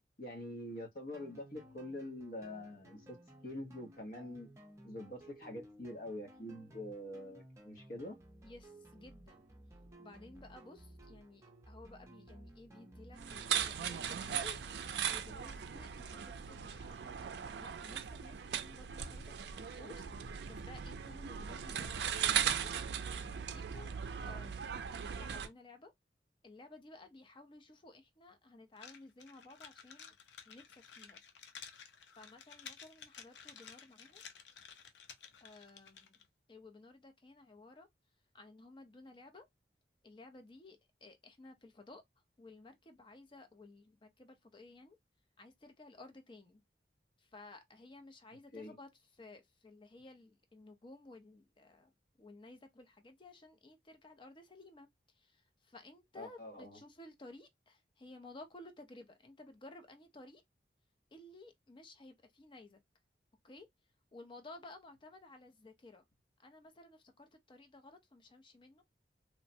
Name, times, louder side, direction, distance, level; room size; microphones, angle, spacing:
voice 1, 0.2-3.2 3.4-4.5 4.8-8.2 48.5-48.7 56.2-56.8, left 1 dB, 55° left, 0.8 m, -45 dB
sound 1, 1.1-14.9, right 1 dB, 15° right, 0.6 m, -57 dB
voice 2, 8.4-9.4 10.0-14.7 15.1-20.0 20.5-22.7 23.1-25.9 26.4-30.1 30.5-31.2 32.2-34.2 35.4-36.2 36.5-37.9 38.3-39.5 40.0-42.0 42.4-45.0 45.4-46.6 47.2-51.9 52.2-54.9 55.1-60.4 61.1-62.8 63.4-63.7 64.1-66.0 66.4-68.8, left 2 dB, 25° left, 0.5 m, -55 dB
sound 2, 13.2-25.5, right 8 dB, 70° right, 0.4 m, -38 dB
sound 3, 28.8-36.3, left 7 dB, 90° left, 0.5 m, -53 dB
3.1 x 2.0 x 2.6 m
head